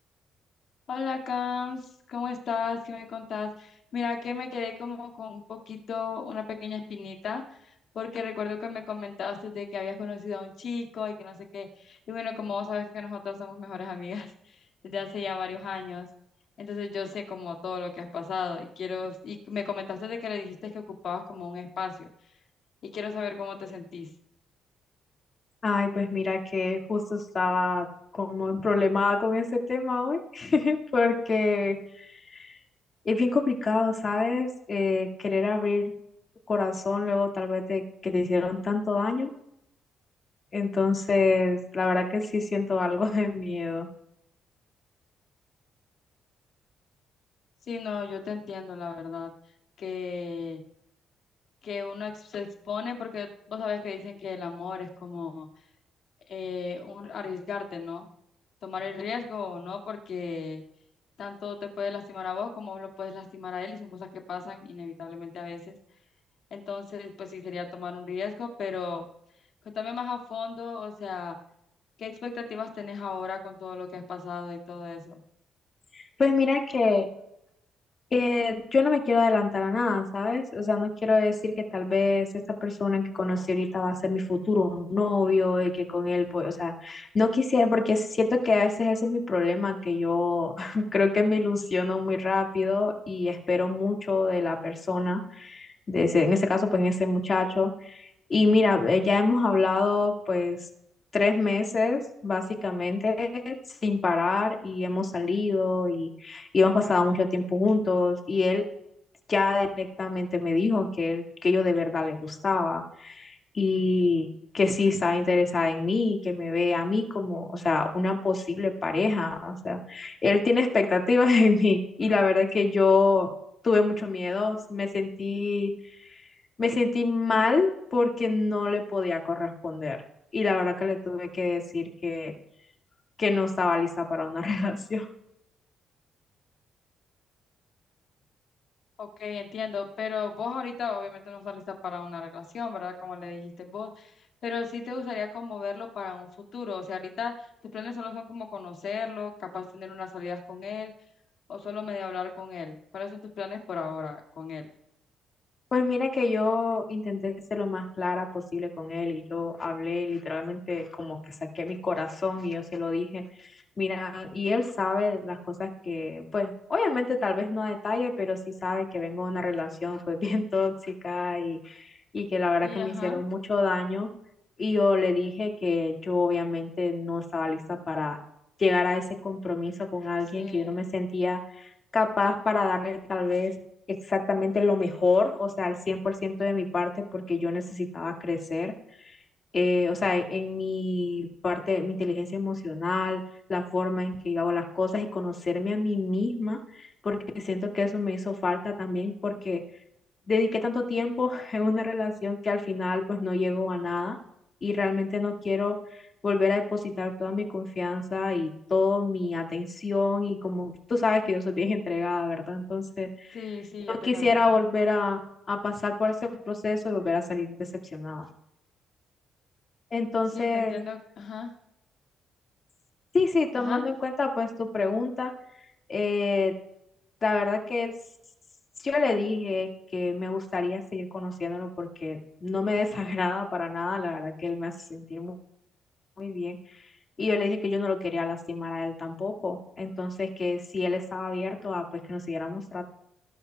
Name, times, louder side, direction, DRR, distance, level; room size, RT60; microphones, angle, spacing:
voice 1, 0.9-16.1 16.6-22.3 22.8-24.1 47.7-49.3 49.8-50.6 51.6-55.5 56.3-58.0 58.6-60.6 61.2-65.8 66.5-69.1 69.6-71.4 72.0-75.2 139.0-150.9 151.5-154.7 172.6-173.2 180.4-180.8 213.3-214.6 220.3-221.5 223.6-223.8, left 5 dB, 65° left, 2 dB, 2.0 m, -35 dB
voice 2, 25.6-27.9 28.1-32.6 33.1-35.9 36.5-39.3 40.5-43.9 75.9-77.1 78.1-82.3 82.6-100.7 101.1-103.6 103.8-108.6 109.3-114.3 114.5-123.3 123.6-126.2 126.6-130.0 130.3-132.3 133.2-135.1 155.7-174.1 174.6-178.2 178.6-183.5 183.9-188.7 189.0-189.2 189.5-193.2 193.5-199.6 200.3-204.2 204.6-205.8 206.2-213.4 213.9-215.2 215.5-217.6 217.9-218.3 219.9-220.8 223.1-225.3 225.9-226.5 227.2-227.9 228.8-235.4 236.2-236.6 237.2-242.9, left 3 dB, 40° left, 2 dB, 1.9 m, -26 dB
19.5 x 12.0 x 2.3 m, 0.79 s
cardioid pair, 90°, 0 cm